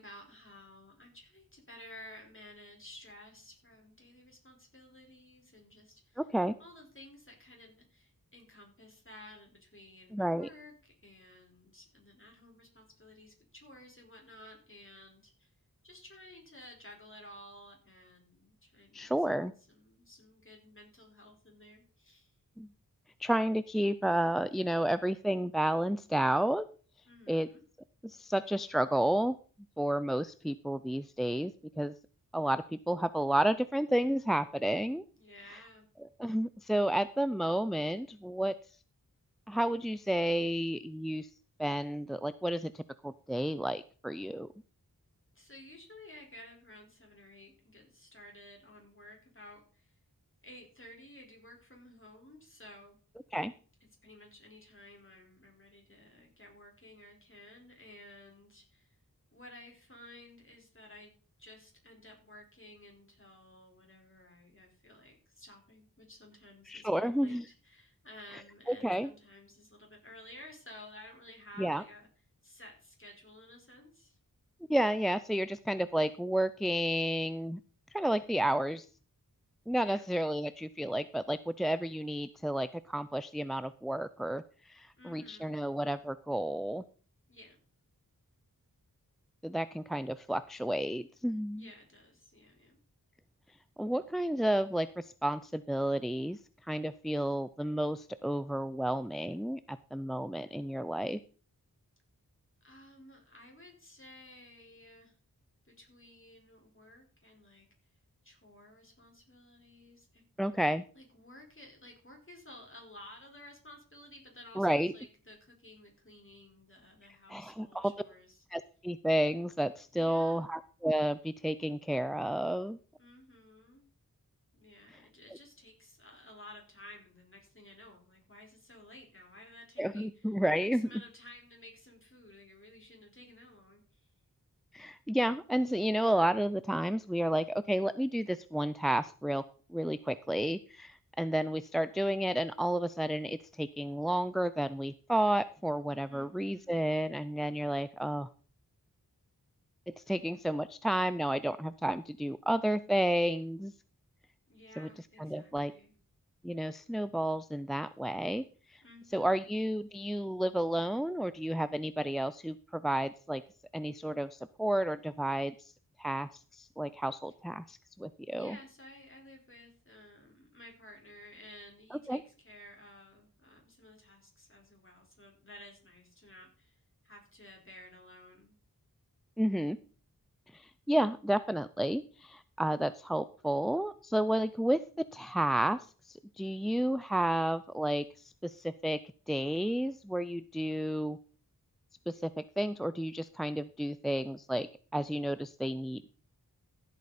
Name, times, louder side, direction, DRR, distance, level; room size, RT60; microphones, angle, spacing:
voice 1, 0.0-6.3 6.6-15.5 15.8-22.3 27.0-27.6 35.2-35.9 45.3-49.9 50.4-53.0 54.0-59.0 59.3-72.1 72.4-74.2 79.8-80.1 85.0-85.5 87.3-87.6 91.5-92.8 102.6-105.1 105.6-107.7 108.2-110.2 110.9-118.4 119.9-120.5 123.0-123.8 124.5-130.3 130.7-134.1 146.1-146.9 154.5-155.9 158.8-159.5 168.4-178.5, left 1 dB, 35° left, 1 dB, 4.8 m, -54 dB
voice 2, 6.2-6.5 10.1-10.5 18.9-19.5 22.6-22.7 23.2-26.7 27.3-27.5 28.0-29.4 29.8-31.9 32.3-35.0 36.2-38.5 39.5-41.3 41.6-44.5 53.3-53.5 66.7-67.4 68.7-69.1 71.6-71.8 74.7-77.6 77.9-78.9 79.7-86.8 89.4-91.6 93.8-96.4 96.7-101.2 110.4-110.8 114.6-114.9 117.3-117.9 118.5-122.8 129.8-130.9 134.7-139.4 139.7-148.3 150.1-153.7 154.8-154.9 155.2-155.7 156.4-158.4 158.7-158.8 159.1-163.4 163.7-165.7 166.0-168.6 171.9-172.2 179.4-179.8 180.5-189.0 189.3-191.2 192.1-196.1, right 1 dB, ahead, 14 dB, 0.5 m, -31 dB
15.0 x 8.4 x 4.2 m, 0.39 s
wide cardioid pair, 45°, 37 cm